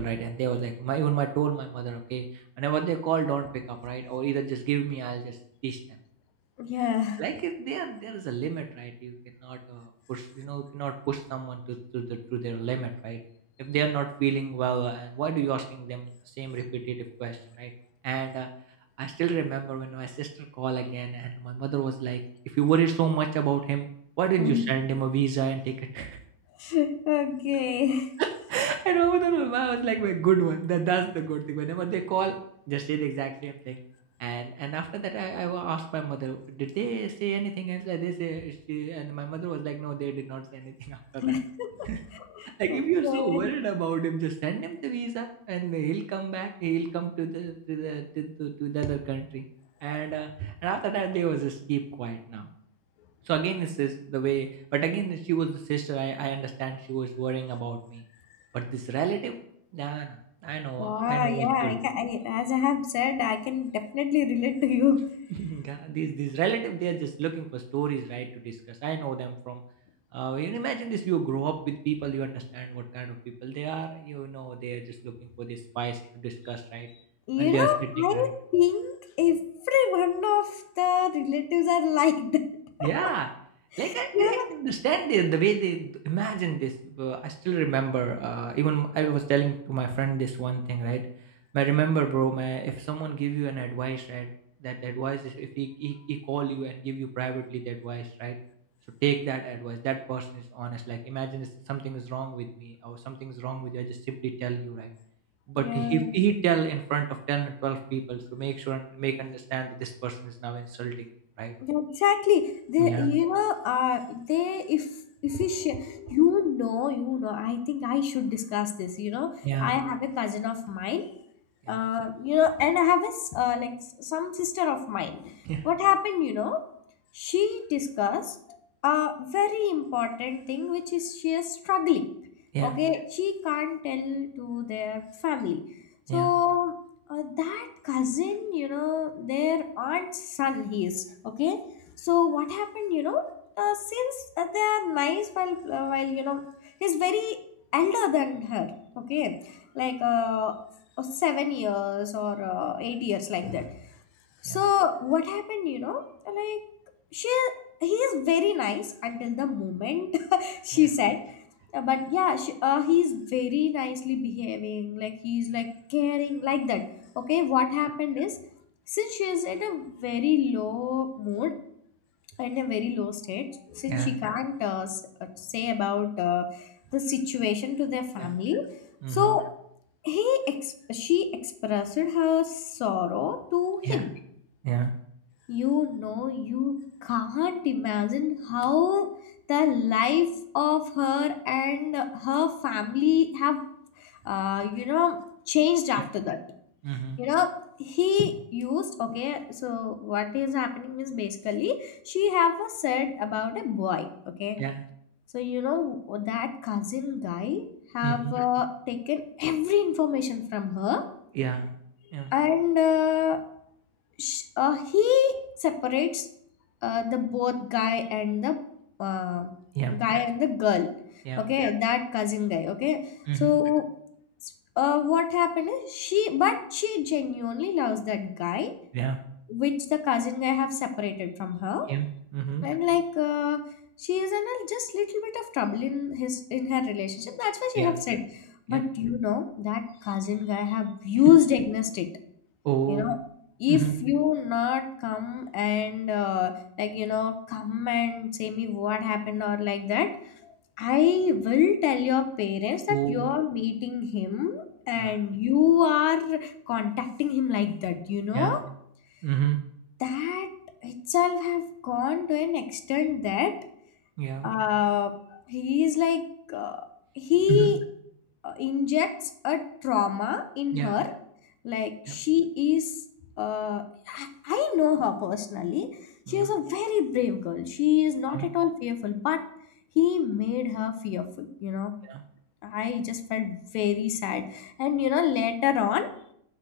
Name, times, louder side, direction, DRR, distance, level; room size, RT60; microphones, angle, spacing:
voice 1, 0.0-5.4 5.6-5.8 7.2-9.2 9.4-13.2 13.6-17.7 18.0-18.5 19.0-23.9 24.2-26.2 28.2-32.4 32.7-33.8 34.2-41.4 41.8-42.0 42.4-49.5 49.8-52.5 53.3-58.0 58.5-59.4 59.7-61.8 65.4-69.6 70.1-73.2 73.4-76.9 77.4-78.3 82.8-83.3 83.8-91.3 91.5-94.3 94.6-98.4 99.0-104.9 105.5-111.1 111.4-111.5 112.8-113.1 119.4-119.7 121.7-121.8 125.5-125.6 132.5-132.8 136.1-136.3 154.5-154.6 173.9-174.1 178.2-178.4 179.0-179.3 183.8-184.0 184.6-184.9 195.9-196.0 196.8-197.2 204.6-204.8 208.0-208.3 211.4-211.7 212.1-212.3 219.8-220.0 221.3-221.4 223.3-223.6 228.9-229.2 231.9-232.1 232.3-232.7 237.8-237.9 238.7-238.8 242.7-243.1 243.7-243.9 252.9-253.3 255.0-255.2 258.3-258.6 259.2-259.6 264.2-264.5 267.5-267.8 270.7-271.1 272.1-272.2 276.3-276.5 278.3-278.5 282.0-282.2, right 9 dB, 80° right, 7 dB, 2.3 m, -29 dB
voice 2, 6.6-7.2 24.4-24.6 26.6-28.1 41.2-41.9 42.4-43.5 60.8-65.0 77.3-79.4 79.7-82.4 82.8-82.9 83.7-84.5 105.6-106.1 111.6-114.9 115.2-119.3 119.6-121.1 121.7-125.3 125.7-126.6 127.2-128.4 128.8-132.1 132.6-135.6 136.1-136.8 137.1-141.6 142.0-143.3 143.6-146.4 146.8-147.4 147.7-148.7 149.0-150.6 151.0-153.7 154.4-156.6 157.1-157.5 157.8-161.4 161.7-166.8 167.2-168.3 168.9-171.6 172.4-178.7 179.1-179.5 180.0-184.1 185.5-186.8 187.0-189.1 189.5-193.6 194.3-195.2 195.5-196.4 197.2-197.5 197.8-204.6 205.3-207.7 207.9-211.0 212.3-213.4 214.2-216.3 216.8-218.6 219.0-219.5 219.9-220.9 221.4-223.0 223.4-223.9 224.8-228.8 229.5-231.9 232.6-233.6 234.0-238.2 238.7-242.1 242.9-243.2 243.6-250.1 250.8-258.6 260.0-260.5 260.8-263.5 264.4-266.8 267.2-267.8 268.4-269.1 269.4-271.2 271.6-272.9 273.4-275.9 276.3-279.4 280.0-281.9 282.6-286.1, left 10 dB, 85° left, 10 dB, 2.9 m, -26 dB
7.8 x 6.0 x 6.3 m, 0.68 s
omnidirectional pair, 4.9 m